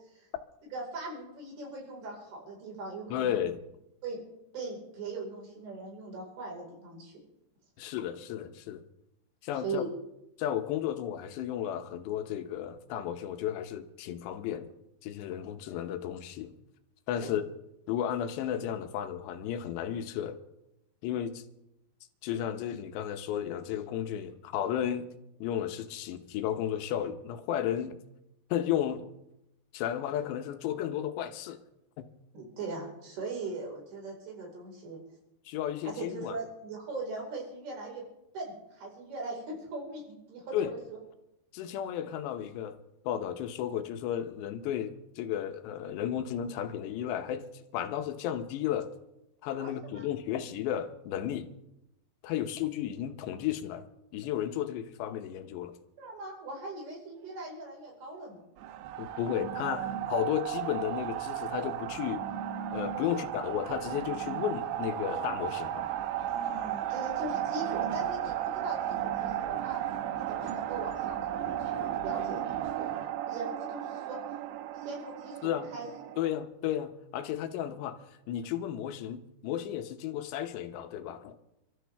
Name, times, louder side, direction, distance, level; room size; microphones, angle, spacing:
voice 1, 0.7-3.4 4.0-4.2 4.5-7.1 9.6-9.9 17.2-17.4 32.3-35.0 35.8-38.0 38.3-40.0 40.3-40.8 49.6-49.7 49.9-50.1 56.0-58.4 63.0-63.2 66.3-69.8 70.1-73.0 73.3-74.2 74.7-75.4 75.7-75.9 76.2-76.3, right 3 dB, 65° right, 6.6 m, -40 dB
voice 2, 3.1-3.6 7.8-8.8 9.4-9.8 10.4-14.7 15.0-16.5 17.1-17.4 17.9-20.4 21.0-21.4 22.2-25.1 25.4-27.9 28.5-29.0 29.7-31.6 32.0-32.1 35.5-36.4 40.5-40.7 41.5-42.8 43.0-48.9 49.4-51.5 52.2-53.9 54.1-55.8 59.0-62.2 62.7-65.9 75.4-75.7 76.2-78.0 78.3-81.3, left 10 dB, 85° left, 3.1 m, -33 dB
sound 1, 58.6-76.3, right 11 dB, 90° right, 3.0 m, -34 dB
29.5 x 13.0 x 3.5 m
omnidirectional pair, 4.9 m